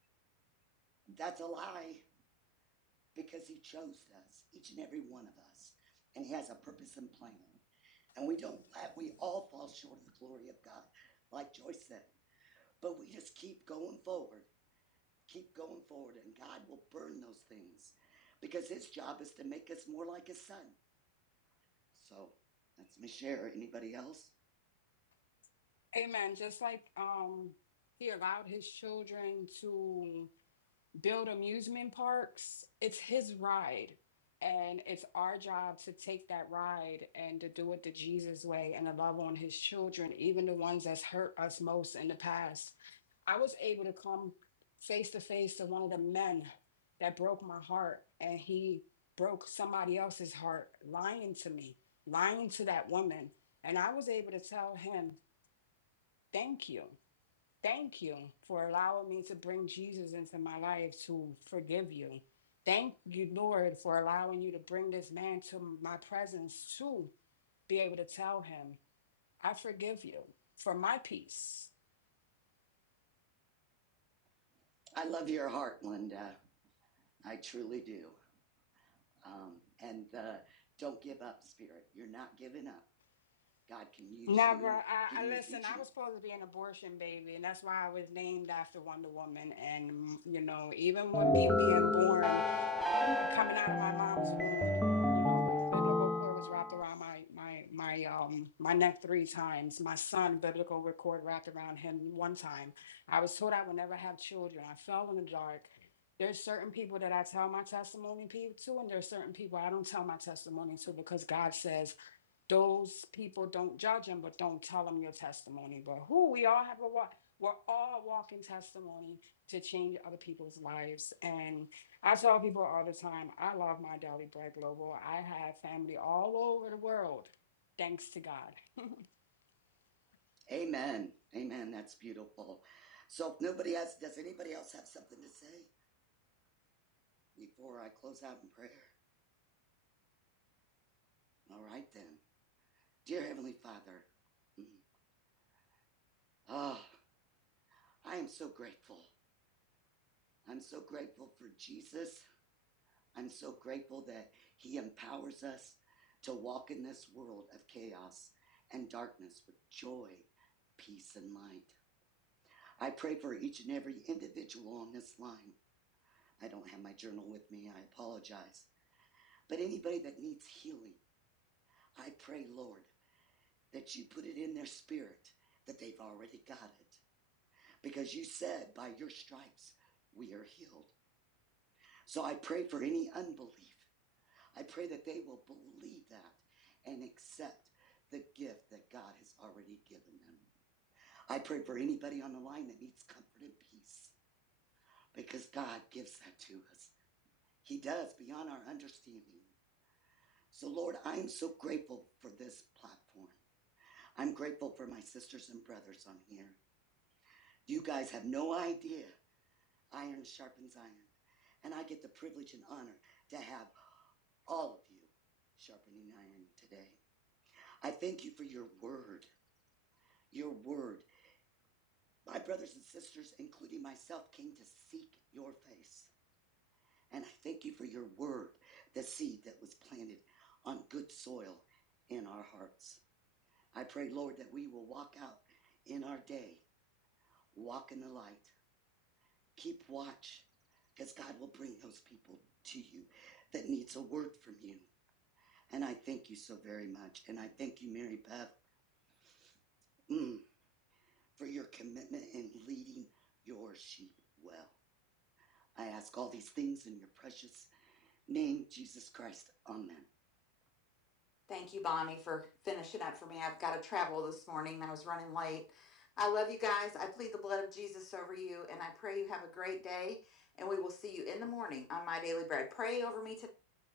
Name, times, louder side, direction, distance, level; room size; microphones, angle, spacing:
voice 1, 1.1-2.0 3.2-7.5 7.8-12.0 12.4-14.4 15.3-20.7 21.9-22.3 22.8-24.3 74.9-76.4 77.2-78.3 78.8-78.9 79.2-82.8 83.7-84.8 85.1-85.8 86.3-86.5 130.5-135.7 137.4-138.9 141.5-142.2 143.1-144.0 144.6-144.8 146.5-147.0 147.7-149.1 150.4-152.3 153.1-159.4 159.7-160.5 160.8-161.6 162.4-165.5 166.1-168.6 169.0-171.0 171.7-172.8 173.7-175.2 175.7-176.8 177.5-180.8 181.8-183.7 184.3-190.4 191.0-194.1 194.8-196.9 197.6-199.4 200.2-203.3 203.8-206.5 207.2-209.2 209.9-211.0 211.4-214.1 214.5-215.1 215.6-217.0 217.5-219.3 220.0-221.4 222.3-225.0 225.3-226.1 227.1-231.8 232.1-233.0 233.7-235.6 235.9-236.6 237.3-238.4 239.6-240.4 241.0-242.4 242.6-244.9 245.4-248.5 249.2-249.5 250.1-250.4 251.4-253.1 253.5-254.1 254.4-254.7 255.4-260.1, right 6 dB, 25° right, 1.7 m, -46 dB
voice 2, 25.9-27.5 28.0-30.3 30.9-33.9 34.4-43.0 43.3-44.3 44.8-46.6 47.0-48.8 49.2-51.7 52.1-53.3 53.6-55.2 56.3-57.0 57.6-62.2 62.7-67.1 67.7-68.8 69.4-70.3 70.6-71.7 84.3-92.7 93.2-94.8 95.1-105.8 106.2-112.2 112.5-117.1 117.4-127.2 127.8-129.1, left 9 dB, 65° left, 0.5 m, -36 dB
sound 1, 91.1-96.8, left 1 dB, ahead, 0.8 m, -32 dB
voice 3, 261.5-273.5, left 5 dB, 25° left, 2.1 m, -40 dB
7.4 x 6.8 x 3.1 m
figure-of-eight pair, 90°, 0 cm